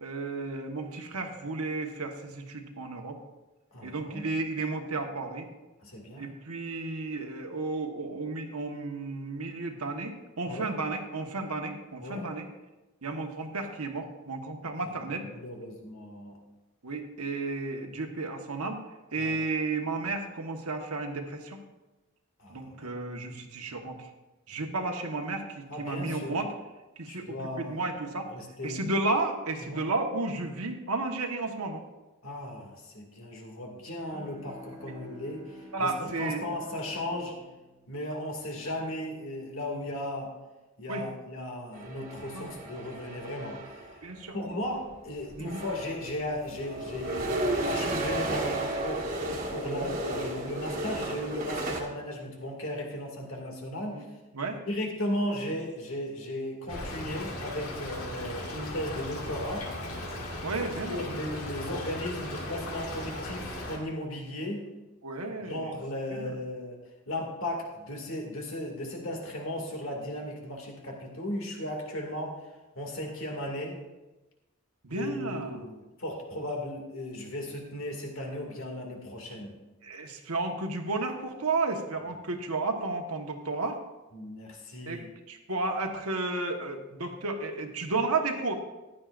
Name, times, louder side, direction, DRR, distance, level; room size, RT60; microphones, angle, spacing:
voice 1, 0.0-3.2 3.8-5.5 6.2-12.5 13.0-15.3 16.8-18.8 19.1-21.6 22.5-24.1 24.5-26.5 27.0-28.3 28.6-31.8 35.7-36.4 40.9-41.1 42.3-42.6 44.0-44.3 45.4-45.6 49.6-49.9 53.9-54.0 54.3-54.6 60.4-61.1 65.0-65.8 66.1-66.4 74.8-75.7 79.8-83.8 84.9-85.0 85.3-88.5, right 3 dB, 90° right, 4 dB, 1.3 m, -33 dB
voice 2, 3.7-4.3 5.8-6.3 10.4-10.8 12.0-12.3 14.9-16.4 19.2-19.4 22.4-22.7 25.7-26.4 27.1-27.9 28.3-29.0 29.6-29.8 32.2-37.3 37.9-40.3 40.8-43.9 44.3-49.1 49.5-54.0 54.7-59.7 60.9-64.7 65.4-66.8 67.1-72.4 72.8-73.8 74.9-79.5 84.1-85.1, left 1 dB, 65° left, 1 dB, 2.2 m, -36 dB
Bowed string instrument, 34.1-39.5, left 1 dB, 15° right, 1.2 m, -49 dB
sound 1, 41.7-44.0 44.9-45.0 45.3-51.8, right 1 dB, 35° right, 1.5 m, -33 dB
Stream / Trickle dribble, 56.7-63.8, left 1 dB, 80° left, 2.1 m, -37 dB
15.0 x 11.0 x 2.5 m, 1.1 s
head